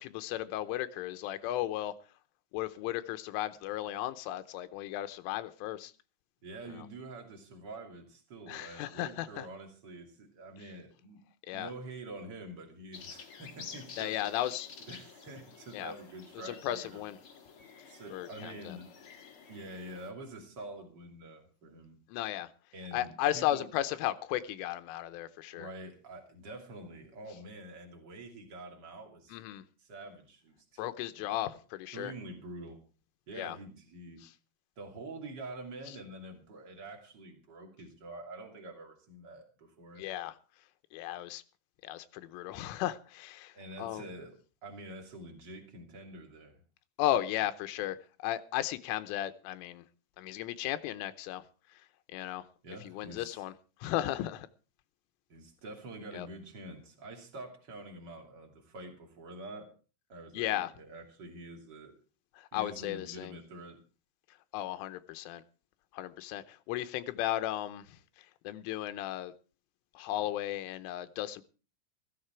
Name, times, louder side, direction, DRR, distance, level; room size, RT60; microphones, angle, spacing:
voice 1, 0.0-1.9 2.5-5.9 6.7-6.9 8.5-9.5 11.5-11.7 14.0-14.7 15.7-15.9 16.4-17.2 18.1-18.8 22.1-22.5 22.9-25.7 29.3-29.6 30.8-32.1 33.4-33.6 34.2-34.3 40.0-40.4 40.9-41.4 41.8-44.1 47.0-48.0 48.2-49.9 50.2-51.4 52.1-52.4 52.8-53.5 53.8-54.5 56.1-56.3 60.3-60.7 62.4-63.4 64.5-65.4 65.9-68.0 68.4-69.3 70.0-71.4, left 13 dB, 85° left, 11 dB, 3.3 m, -35 dB
voice 2, 6.4-11.2 11.5-14.3 14.9-17.1 17.9-18.9 19.5-22.0 22.7-23.7 25.5-29.4 29.8-30.8 31.1-31.4 31.9-32.8 33.3-34.2 34.8-40.1 43.5-44.3 44.6-46.6 47.1-47.3 52.6-53.4 55.3-59.7 60.1-62.0 62.5-63.8, right 2 dB, 30° right, 2 dB, 2.5 m, -46 dB
sound 1, 12.9-20.1, left 6 dB, 60° left, 1.4 m, -50 dB
14.5 x 14.5 x 4.5 m, 0.36 s
omnidirectional pair, 5.6 m